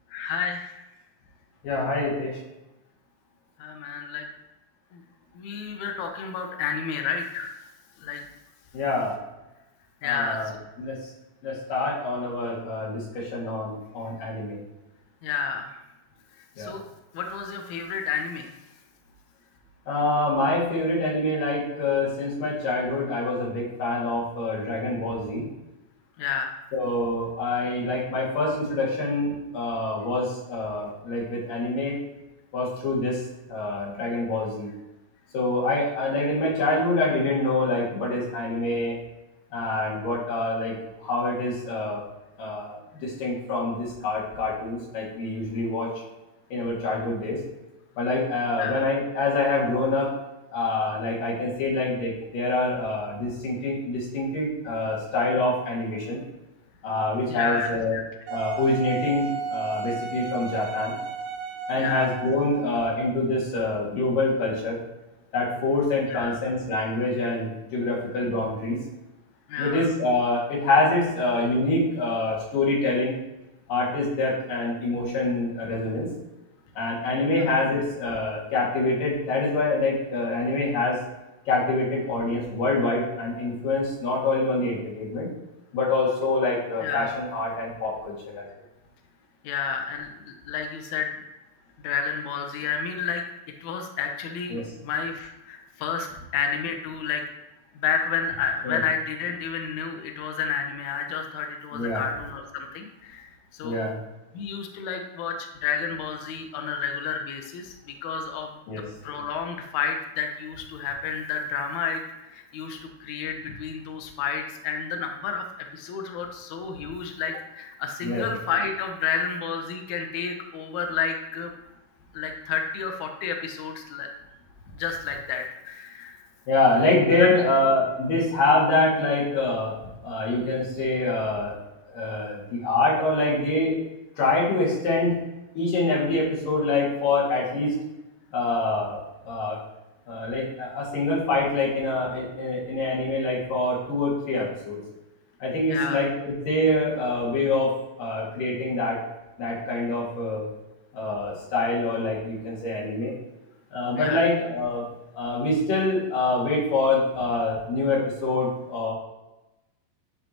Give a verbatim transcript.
Hi, Yeah, hi Hitesh. hi man. Like we were talking about anime, right? Like Yeah, yeah, uh, so, let's let's start on our uh, discussion on on anime. yeah. Yeah, So, what was your favorite anime? uh, my favorite anime, like uh, since my childhood, I was a big fan of uh, Dragon Ball Z. Yeah, So I like my first introduction uh, was uh, like with anime was through this uh, Dragon Ball Z. So I, I like in my childhood I didn't know like what is anime and what uh, like how it is uh, uh, distinct from this cart cartoons like we usually watch in our childhood days. But like uh, yeah, when I as I have grown up, uh, like I can say like they, there are uh, distinctive distinctive uh, style of animation uh, which yeah, has uh, exactly. uh, originating uh, basically from Japan and Yeah, has grown uh, into this uh, global culture that force and yeah, transcends language and geographical boundaries. It yeah, is uh, it has its uh, unique uh, storytelling, artist depth, and emotion resonance. And anime yeah, has its uh, captivated. That is why like uh, anime has captivated audience worldwide and influenced not only on the entertainment but also like uh, yeah, fashion, art, and pop culture as well. yeah. And like you said, Dragon Ball Z. I mean, like it was actually Yes. my f- first anime too. Like back when I when Mm. I didn't even knew it was an anime. I just thought it was a Yeah. cartoon or something. So Yeah. we used to like watch Dragon Ball Z on a regular basis because of the Yes. prolonged fights that used to happen, the drama it used to create between those fights, and the number of episodes was so huge. Like a Yes. single fight of Dragon Ball Z can take over like uh, like thirty or forty episodes, like, just like that. Yeah, like I there, mean, uh, this have that like uh, uh, you can say uh, uh, the art or like they try to extend each and every episode like for at least uh, uh, uh, like a a single fight like in a in, in an anime like for two or three episodes. I think it's yeah, like it's their uh, way of uh, creating that that kind of uh, uh, style or like you can say anime uh, but yeah, like uh, uh, we still uh, wait for uh, new episode uh,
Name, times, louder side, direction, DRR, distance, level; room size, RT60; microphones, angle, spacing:
voice 1, 0.1-0.8 3.6-4.3 4.9-5.0 5.3-7.5 8.0-8.2 10.0-10.5 15.2-15.8 16.6-16.8 17.1-18.5 26.2-26.6 48.6-48.8 57.3-58.0 61.7-62.1 66.1-66.4 69.5-69.9 77.3-77.5 86.8-87.1 89.4-91.1 91.8-93.2 93.6-96.1 96.3-97.2 97.7-103.8 104.3-108.6 109.0-121.5 122.1-124.1 124.7-126.2 127.2-127.3 145.7-146.0 153.9-154.2, left 7 dB, 85° left, 4 dB, 1.6 m, -30 dB
voice 2, 1.6-2.4 8.7-9.2 10.0-10.5 10.8-11.0 11.4-14.6 16.6-16.7 19.9-25.4 26.7-32.0 32.5-33.2 33.5-34.7 35.3-39.0 39.5-40.7 41.0-42.0 42.4-45.9 46.5-47.4 48.0-50.1 50.5-56.2 56.8-58.0 58.3-60.9 61.7-64.8 65.3-68.8 69.6-73.2 73.7-76.1 76.8-81.0 81.5-85.3 85.7-88.5 94.5-94.6 98.7-98.8 101.7-102.1 103.6-104.0 108.7-108.8 118.0-118.3 126.5-129.7 130.0-131.6 131.9-133.8 134.2-135.2 135.5-137.7 138.3-139.6 140.1-144.8 145.4-147.7 148.0-149.0 149.4-150.4 150.9-153.1 153.7-154.9 155.1-158.9, left 2 dB, 60° left, -5 dB, 3.7 m, -25 dB
Wind instrument woodwind instrument, 58.3-62.8, right 5 dB, 75° right, 1.8 m, -33 dB
10.5 x 4.9 x 3.0 m, 0.99 s
omnidirectional pair, 4.5 m